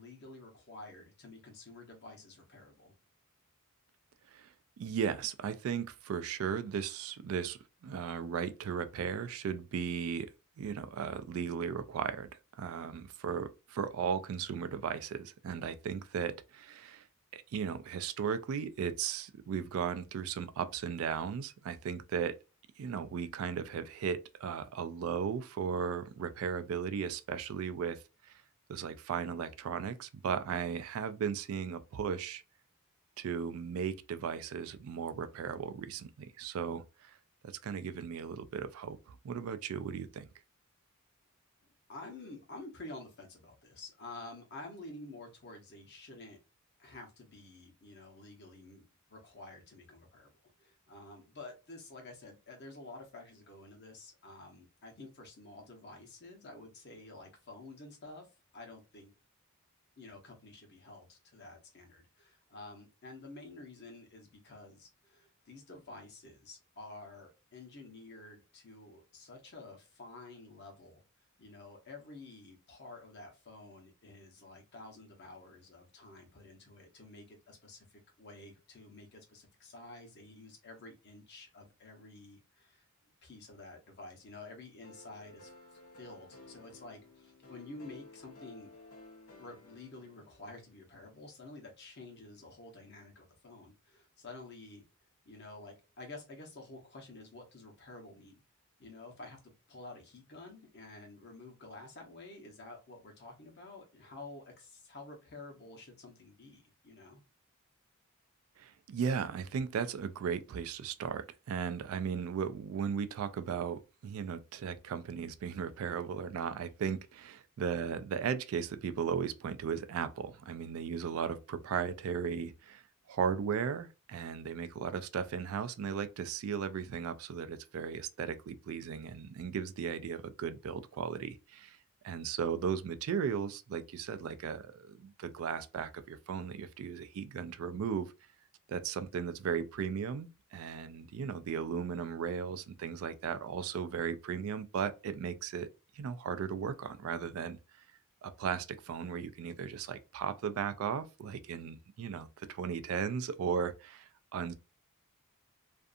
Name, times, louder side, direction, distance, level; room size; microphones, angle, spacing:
voice 1, 0.0-2.9 41.9-46.4 46.8-48.8 49.1-50.3 50.6-58.3 58.5-59.1 60.0-71.0 71.4-82.9 83.2-88.7 89.4-94.8 95.2-98.4 98.8-99.4 99.7-107.2, left 2 dB, 50° left, 0.9 m, -50 dB
voice 2, 4.8-12.3 12.6-17.0 17.3-22.4 22.8-28.3 28.7-32.4 33.2-37.2 37.4-40.3 108.6-122.8 123.1-131.8 132.0-138.1 138.7-145.7 146.0-147.6 148.2-154.5, right 7 dB, 70° right, 0.3 m, -36 dB
sound 1, 84.8-90.7, left 2 dB, 80° left, 0.7 m, -55 dB
2.6 x 2.4 x 2.4 m
head